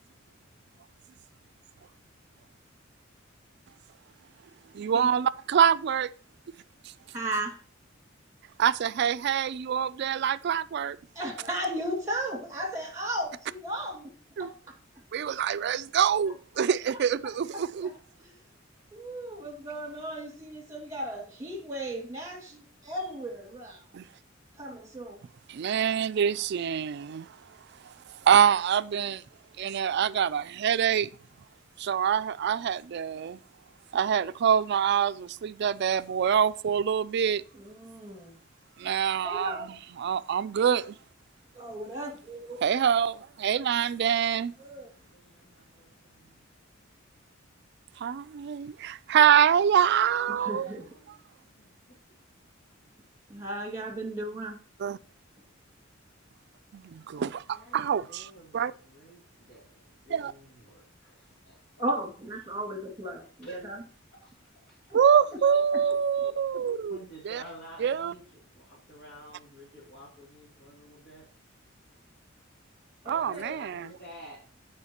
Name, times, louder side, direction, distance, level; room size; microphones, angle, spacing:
voice 1, 4.7-6.1 8.6-11.0 14.4-14.5 15.1-17.9 23.9-24.0 25.5-27.3 27.9-28.0 28.2-29.2 29.6-31.1 31.8-33.4 33.9-37.4 38.8-39.6 40.0-41.0 42.6-44.5 48.0-50.7 54.8-55.0 56.7-58.7 60.1-60.3 64.9-67.0 67.3-67.4 67.8-68.1 73.1-73.9, right 8 dB, 55° right, 0.3 m, -25 dB
voice 2, 7.1-7.6 11.1-14.1 14.4-14.8 17.5-17.9 18.2-18.3 18.9-23.8 24.5-25.2 37.5-38.4 39.2-39.7 41.5-42.6 44.6-44.9 50.3-50.8 53.3-54.6 61.8-63.7 64.9-65.0 73.1-73.5 73.8-73.9, right 1 dB, 15° right, 2.2 m, -35 dB
voice 3, 42.0-42.9 44.5-46.5 50.4-51.2 51.5-51.7 57.1-61.9 62.4-62.6 63.4-63.7 64.2-66.3 66.8-71.3 71.9-72.0 73.0-74.4, right 1 dB, 55° left, 2.7 m, -51 dB
14.5 x 4.9 x 2.9 m
head